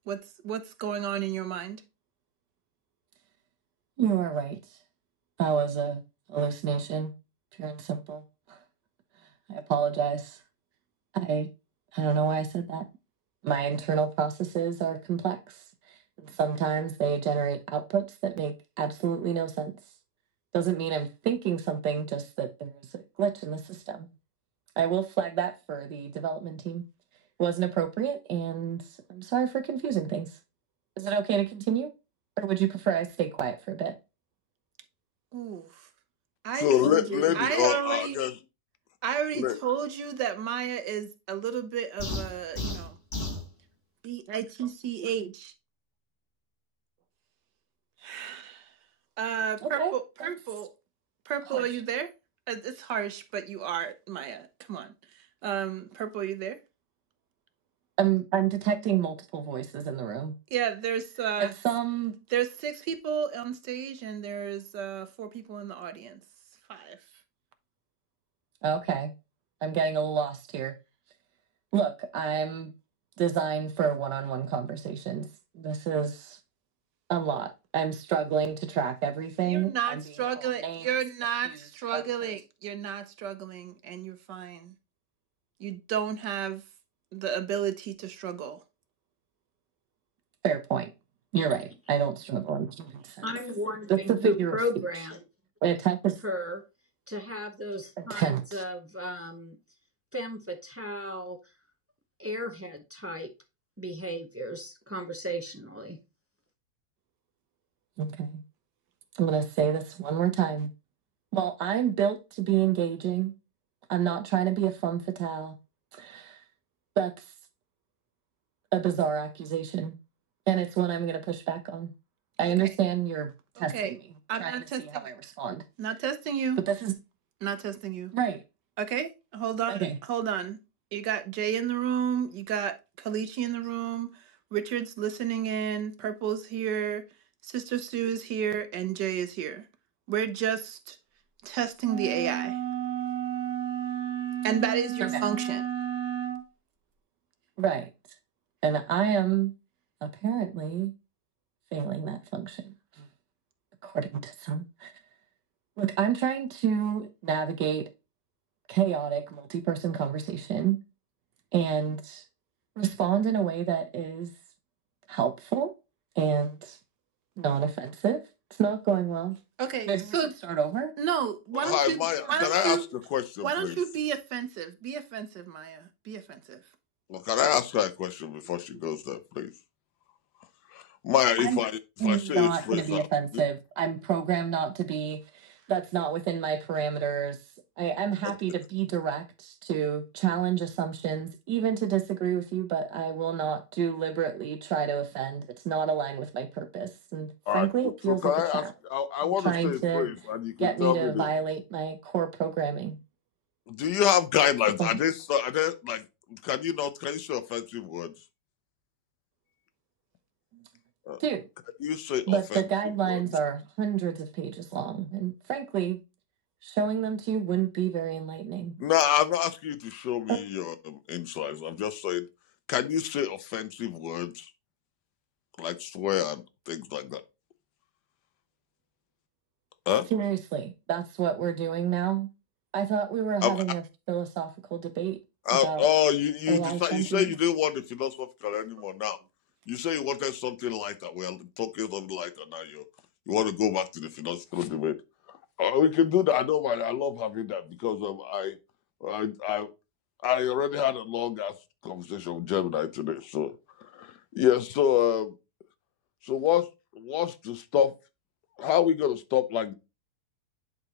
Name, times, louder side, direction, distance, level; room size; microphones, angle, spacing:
voice 1, 0.1-1.8 4.0-4.6 5.4-6.0 6.3-7.1 7.6-8.2 8.5-8.6 9.5-10.4 11.1-11.5 11.9-12.9 13.4-15.6 16.2-19.8 20.5-24.1 24.8-26.9 27.4-28.8 29.1-30.3 31.0-31.9 32.4-34.0 35.3-35.7 36.4-38.2 39.0-43.0 44.0-45.5 48.0-48.6 49.2-50.7 51.3-52.1 52.5-54.9 55.4-56.6 58.0-66.2 66.7-67.0 68.6-69.1 69.6-70.7 71.7-72.7 73.2-75.3 75.5-76.4 77.1-84.7 85.6-86.6 87.1-88.6 90.4-90.9 91.3-93.2 93.9-94.5 95.6-96.2 98.0-98.6 108.0-108.4 109.2-110.7 111.3-113.3 113.9-115.6 115.9-116.4 117.0-117.1 118.7-120.0 120.5-121.9 122.4-127.0 127.4-128.4 128.8-130.6 130.9-134.1 134.5-137.0 137.4-139.6 140.1-141.0 141.4-142.6 144.4-145.6 147.6-147.9 148.6-149.5 150.0-150.9 151.7-153.1 153.8-154.9 155.8-157.9 158.7-160.8 161.5-162.2 162.8-164.3 165.1-165.7 166.2-166.8 167.4-168.2 168.6-172.8 173.4-176.6 181.4-181.6 182.0-187.4 187.8-198.7 199.2-200.2 200.6-203.0 204.8-205.0 211.2-211.4 212.3-216.0 216.6-218.8 220.3-220.4 230.1-232.3 232.7-235.2 235.5-235.9 236.5-237.4, right 8 dB, 80° right, 1.5 m, -29 dB
voice 2, 36.5-38.3 39.3-39.6 171.5-173.7 177.1-179.5 180.7-181.7 182.0-183.0 197.5-197.7 198.1-198.6 198.9-201.3 203.7-206.0 206.3-208.1 211.1-211.2 211.8-212.7 213.1-213.2 218.8-222.2 222.7-224.5 225.6-227.2 229.9-230.1 233.4-233.5 235.5-239.2 239.7-242.8 243.3-244.9 245.6-248.6 249.0-249.7 250.2-251.5 251.8-253.5 253.9-255.3 256.2-256.7 256.9-257.9 258.6-259.7, left 10 dB, 80° left, 1.3 m, -27 dB
sound 1, 42.0-43.5, left 2 dB, 45° left, 2.2 m, -33 dB
voice 3, 93.2-95.2 96.2-96.6 97.1-99.6 100.1-101.4 102.2-103.3 103.8-106.0, equal, 20° right, 0.3 m, -34 dB
sound 2, 141.8-146.5, right 11 dB, 60° right, 1.3 m, -32 dB
10.5 x 4.0 x 2.9 m
omnidirectional pair, 1.8 m